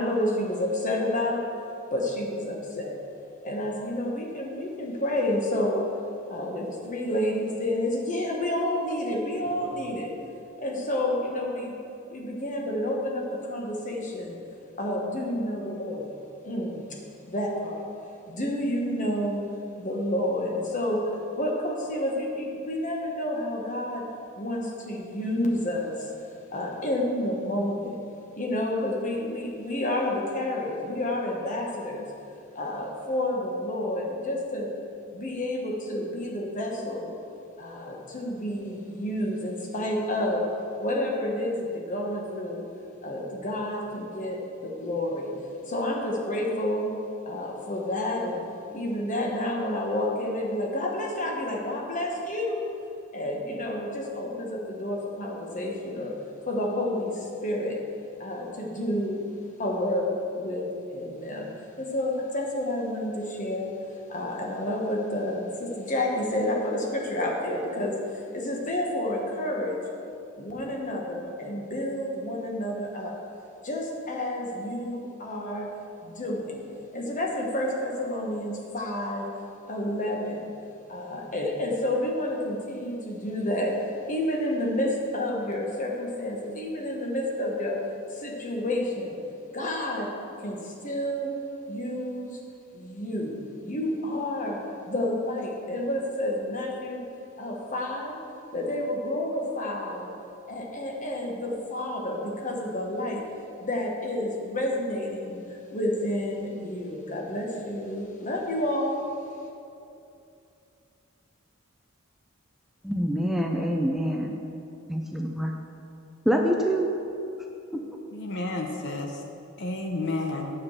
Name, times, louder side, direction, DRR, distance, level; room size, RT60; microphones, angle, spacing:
voice 1, 0.0-1.5 1.9-3.0 3.4-5.9 6.3-10.1 10.6-11.8 12.1-14.4 14.8-16.1 16.4-17.0 17.3-17.9 18.3-19.4 19.8-21.0 21.3-24.1 24.4-26.1 26.5-28.0 28.4-32.1 32.5-34.7 35.1-37.1 37.6-40.4 40.8-42.7 43.0-45.3 45.7-46.9 47.2-48.4 48.7-52.6 53.1-56.1 56.5-57.8 58.2-59.3 59.6-61.5 61.8-63.8 64.1-69.8 70.3-73.2 73.6-75.7 76.0-76.6 76.9-79.3 79.7-80.5 80.9-83.8 84.1-87.8 88.1-89.2 89.5-90.1 90.4-91.4 91.7-92.4 92.7-94.6 94.9-97.0 97.4-98.2 98.5-100.1 100.5-103.2 103.6-109.1, left 1 dB, 40° left, 0 dB, 1.3 m, -30 dB
voice 2, 112.8-114.3 114.9-115.5 116.3-116.9 117.7-117.8, equal, ahead, 1 dB, 0.5 m, -25 dB
voice 3, 118.1-119.2 119.6-120.5, left 2 dB, 60° left, 3 dB, 0.8 m, -31 dB
8.8 x 4.9 x 7.2 m, 2.7 s
head